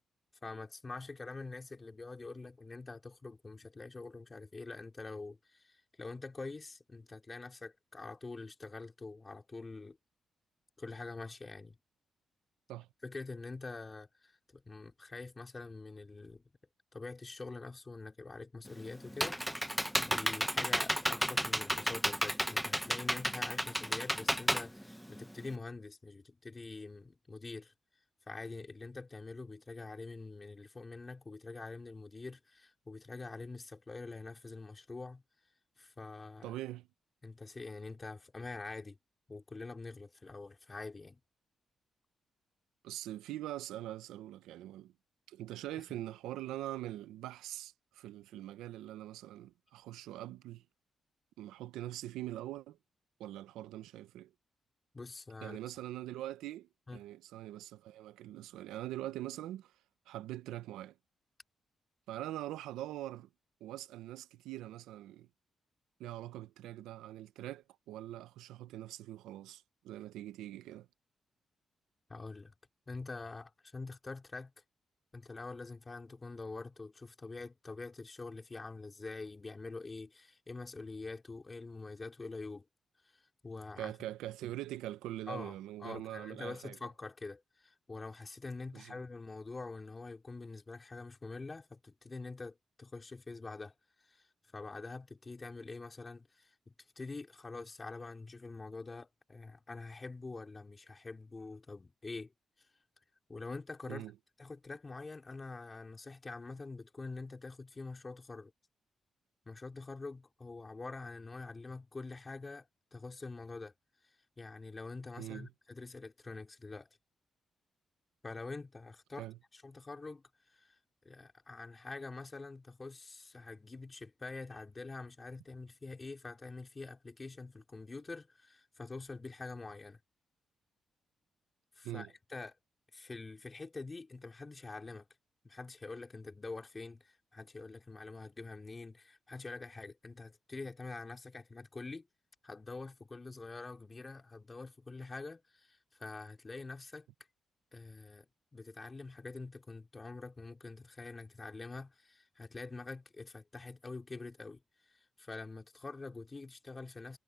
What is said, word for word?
فما تسمعش كلام الناس اللي بيقعد يقول لك ان انت هتخرج ومش هتلاقي شغل ومش عارف ايه. لا، انت لو لو انت كويس انت هتلاقي نفسك على طول اشتغلت، وعلى طول كل حاجة ماشية يعني. صح. فكرة ان انت تبقى م- خايف مثلا من ال... طبيعة الشغل نفسه، انك يبقى عليك مسؤوليات وكده، دي حاجة أبسط من البساطة بجد. أنت هتلاقي إن أنت عليك مسؤوليات، بس أنت بتبتدي مهندس مش بتبتدي مدير. فعادي اللي أنت بتعمله بيتراجع عليه من من اللي فوق منك، وبيتراجع عليه من المدير، وبيتراجع عليه من السبلاير اللي هينفذ المشروع. فأنت طبيعي. سي يعني أنت في أمان عادي، وكلنا بنغلط في الأول فعادي يعني. بس في بقى اسال اساله لك يعني مهم. انت شايف ان حوار اللي انا اعمل بحث في ال- في المجال اللي انا مثلا اخشه قبل ما احط نفسي فيه من الاول، ولا الحوار ده مش هيفرق؟ بص يعني أنا مثلا انا دلوقتي، يعني ثواني بس افهمك السؤال. يعني انا دلوقتي مثلا حبيت تراك معين، فانا اروح ادور واسال ناس كتيره مثلا ليها علاقه بالتراك ده عن التراك، ولا اخش احط نفسي فيه وخلاص زي ما تيجي تيجي كده؟ هقول لك انت، عشان تختار تراك انت الاول لازم فعلا تكون دورت وتشوف طبيعة طبيعة الشغل اللي فيه عاملة ازاي، بيعملوا ايه، ايه مسؤولياته، ايه المميزات وايه العيوب. ك وعشان ك كثيوريتيكال كل ده من اه من غير اه ما يعني اعمل انت اي بس حاجه. تفكر كده. ولو حسيت ان انت بالظبط. حابب الموضوع وان هو يكون بالنسبة لك حاجة مش مملة، فبتبتدي ان انت تخش فيس بعدها. فبعدها بتبتدي تعمل ايه مثلا؟ بتبتدي خلاص تعالى بقى نشوف الموضوع ده، آه، انا هحبه ولا مش هحبه، طب ايه. ولو انت قررت امم. تاخد تراك معين، انا نصيحتي عامة بتكون ان انت تاخد فيه مشروع تخرج. مشروع التخرج هو عبارة عن ان هو يعلمك كل حاجة تخص الموضوع ده. يعني لو انت مثلا امم. بتدرس الكترونيكس دلوقتي، فلو انت اخترت حلو. مشروع تخرج عن حاجة مثلا تخص، هتجيب تشيباية تعدلها مش عارف تعمل فيها ايه، فهتعمل فيها ابلكيشن في الكمبيوتر فتوصل بيه لحاجة معينة. امم. فانت في ال... في الحتة دي انت محدش هيعلمك، محدش هيقولك انت تدور فين، محدش هيقولك المعلومة هتجيبها منين، محدش هيقولك اي حاجة. انت هتبتدي تعتمد على نفسك اعتماد كلي، هتدور في كل صغيرة وكبيرة، هتدور في كل حاجة. فهتلاقي نفسك آه، بتتعلم حاجات انت كنت عمرك ما ممكن تتخيل انك تتعلمها. هتلاقي دماغك اتفتحت قوي وكبرت قوي. فلما تتخرج وتيجي تشتغل في نفس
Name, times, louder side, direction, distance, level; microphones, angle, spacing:
voice 1, 0.4-10.0 10.8-11.8 13.0-16.4 16.9-19.7 20.0-27.7 28.3-35.2 35.8-36.6 37.2-39.0 39.3-41.2 54.9-55.6 56.9-57.0 72.1-72.5 72.9-74.5 75.1-82.6 83.0-83.9 85.3-85.5 85.8-102.3 102.6-102.7 103.3-104.1 104.4-108.5 109.5-112.7 112.9-113.7 114.4-116.9 118.2-119.3 119.5-120.8 121.0-130.0 131.8-132.6 132.9-135.1 135.4-142.1 142.4-147.1 147.7-157.2, left 3 dB, 35° left, 3.7 m, -46 dB
Computer keyboard, 18.7-25.5, equal, ahead, 0.9 m, -32 dB
voice 2, 36.4-36.9 42.8-44.9 45.3-50.6 51.4-52.8 53.2-54.3 55.4-59.7 60.1-61.0 62.1-63.3 63.6-65.3 66.0-70.9 83.8-86.8 88.7-89.0 103.9-104.1 115.2-115.5 119.2-119.4 131.8-132.1, right 14 dB, 90° right, 0.9 m, -43 dB
supercardioid pair, 55°, 0 cm